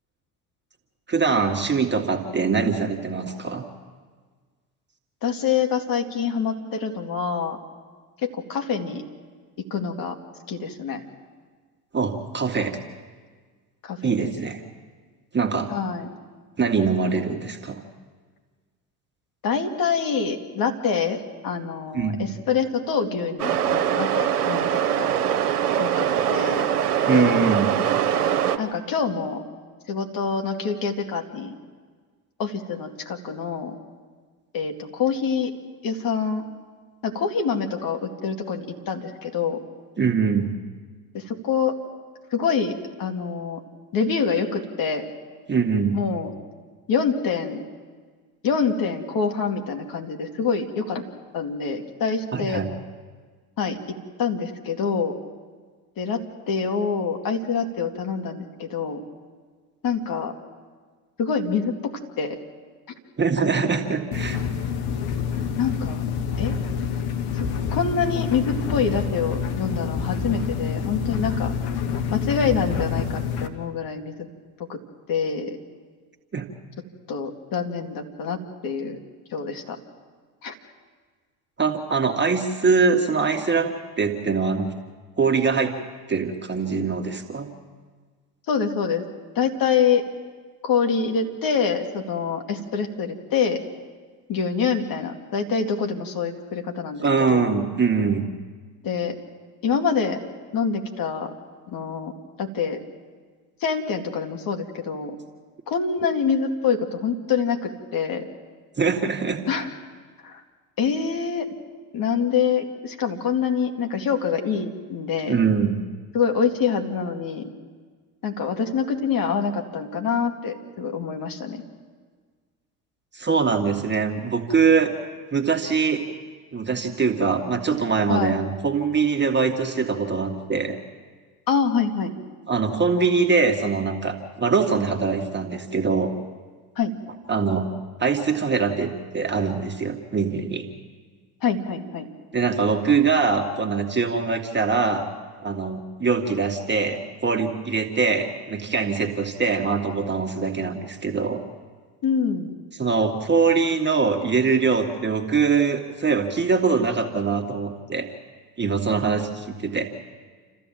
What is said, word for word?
普段趣味とかって何されてますか？私が最近ハマってるのは、結構カフェに行くのが好きですね。お、カフェ。いいでカフェ。すね。なんか、はい。何飲まれるんですか？大体、ラテ、あの、エうん。スプレッソと牛乳とラテ飲むのが好きで、うんうん。なんか今日も仕事の休憩時間にオフィスの近くの、えっと、コーヒー屋さん、なんかコーヒー豆とかを売ってるところに行ったんですけど、うんうん。で、そこ、すごい、あの、レビューが良くって、うんうん。もうよんてん、よんてん後半みたいな感じですごい良かったんで、期待して、はいはい。はい、行ったんですけど、で、ラテを、アイスラテを頼んだんですけど、なんか、すごい水っぽくて、なんか、えそこんなに水っぽいラテを飲んだの初めてで、本当になんか、間違いなんじゃないかって思うぐらい水っぽくって、ちょっと残念だったなっていう今日でした。あ、あの、アイス、そのアイスラテってのは、あの氷が入ってる感じのですか？そうです、そうです。だいたい氷入れて、そのエスプレッソ入れて、牛乳みたいな、だいたいどこでもそういう作り方なんでうすけど、ん、うん、で、今まで飲んできたの、だって、チェーン店とかでもそうですけど、こんなに水っぽいこと本当になくって、えー、なんで、しかもこんなになんか評価がいいんで、うん。すごい美味しいはずなのに、なんか私の口には合わなかったのかなってすごい思いましたね。そうなんですね。僕、昔、昔っていうか、まあちょっと前まで、はい。あの、コンビニでバイトしてたことがあって、ああ、はいはい。あの、コンビニで、そのなんか、まあ、ローソンで働いてたんですけど、はい。あの、アイスカフェラテってあるんですよ、メニューに。はいはいはい。で、なんか僕が、こうなんか注文が来たら、あの、容器出して、氷入れて、機械にセットして、まあ、あとボタンを押すだけなんですけど、うん。その氷の入れる量って僕、そういえば聞いたことなかったなと思って、今その話聞いてて。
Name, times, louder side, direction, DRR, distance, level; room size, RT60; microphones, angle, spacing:
voice 1, 1.1-3.6 11.9-12.8 14.0-14.6 15.3-15.7 16.6-17.8 21.9-22.3 27.1-27.7 40.0-40.5 45.5-46.0 52.3-52.7 63.2-64.4 76.3-76.5 81.6-84.7 85.2-85.7 86.1-87.5 97.0-98.3 108.8-109.4 115.3-115.8 123.1-124.9 125.3-126.0 126.5-130.8 132.5-136.1 137.3-137.7 138.0-140.7 142.3-145.0 145.4-151.4 152.8-158.1 158.6-159.9, right 5 dB, 25° right, 4 dB, 2.0 m, -23 dB
voice 2, 5.2-7.6 8.2-9.0 9.7-10.2 10.5-11.0 13.8-14.3 15.7-16.1 19.4-25.1 25.8-26.7 27.1-27.6 28.6-29.4 29.9-31.5 32.4-33.8 34.5-35.5 35.8-36.4 37.0-39.6 41.1-41.8 42.3-43.6 43.9-45.1 45.9-46.3 46.9-47.6 48.4-51.0 51.3-52.6 53.6-53.8 54.2-55.2 56.0-56.2 56.5-59.0 59.8-60.3 61.2-62.4 65.6-66.0 66.4-66.5 67.3-71.5 72.1-74.1 74.7-74.8 75.1-75.6 77.1-79.0 79.3-79.8 80.4-80.5 88.5-89.0 89.4-90.0 90.6-93.6 94.3-97.5 98.8-99.2 99.6-100.2 100.5-101.3 101.7-102.1 102.4-102.8 103.6-105.2 105.7-108.2 109.5-109.7 110.2-110.4 110.8-111.5 111.9-115.4 116.1-117.5 118.2-121.6 128.1-128.3 131.5-132.1 136.8-136.9 141.4-142.1 152.0-152.5, left 6 dB, 45° left, 3 dB, 2.6 m, -25 dB
sound 1, 23.4-28.6, right 9 dB, 80° right, 1.3 m, -22 dB
sound 2, 64.1-73.5, left 7 dB, 70° left, 1.7 m, -27 dB
29.0 x 14.0 x 7.6 m, 1.5 s
hypercardioid pair, 70°, 46 cm